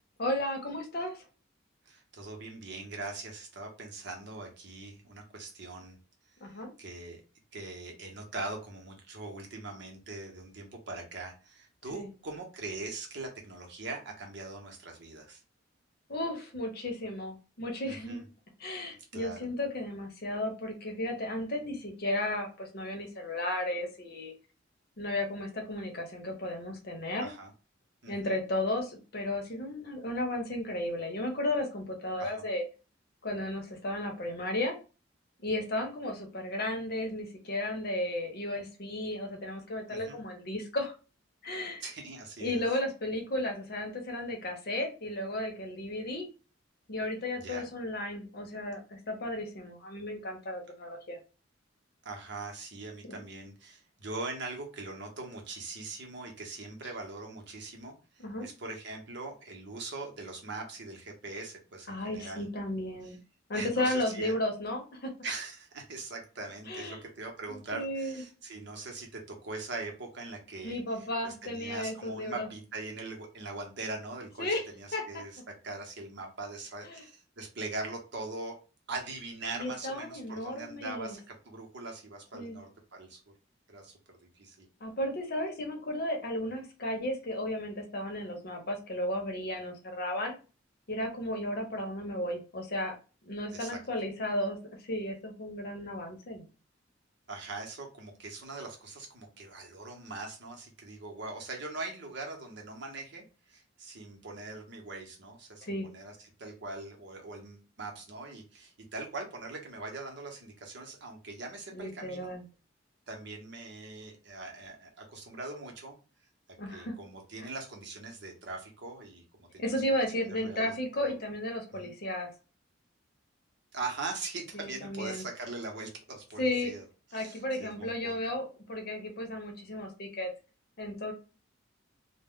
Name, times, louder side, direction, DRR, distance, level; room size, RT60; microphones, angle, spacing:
voice 1, 0.2-1.2 6.4-6.7 11.9-12.1 16.1-18.2 18.6-24.3 25.0-27.3 28.1-32.6 33.2-34.8 35.4-40.9 41.4-41.8 42.4-46.3 46.9-51.2 53.1-53.2 58.2-58.5 61.9-63.2 63.5-65.1 66.7-67.0 67.5-68.2 70.6-72.5 74.4-74.6 74.9-75.0 76.8-77.0 79.5-81.2 82.3-82.6 84.8-90.3 90.9-92.9 93.2-94.6 94.8-96.4 105.6-105.9 111.7-112.4 116.6-116.9 117.4-117.5 119.6-122.3 124.5-125.3 126.4-126.7 127.1-130.3 130.8-131.1, left 1 dB, 55° left, 3 dB, 0.7 m, -34 dB
voice 2, 1.9-6.0 6.5-7.2 7.5-15.4 17.9-18.3 19.1-19.4 27.2-27.5 28.0-28.4 32.2-32.5 39.9-40.2 41.8-42.6 47.4-47.6 52.0-62.5 63.0-63.2 63.5-64.3 65.2-70.8 71.2-74.5 74.7-78.6 78.9-83.2 83.7-84.7 93.5-93.8 97.3-112.4 113.1-116.0 116.7-119.7 120.2-121.2 121.7-121.9 123.7-126.8 127.1-128.2, right 3 dB, 60° right, 2 dB, 0.8 m, -41 dB
2.2 x 2.0 x 3.6 m, 0.33 s
head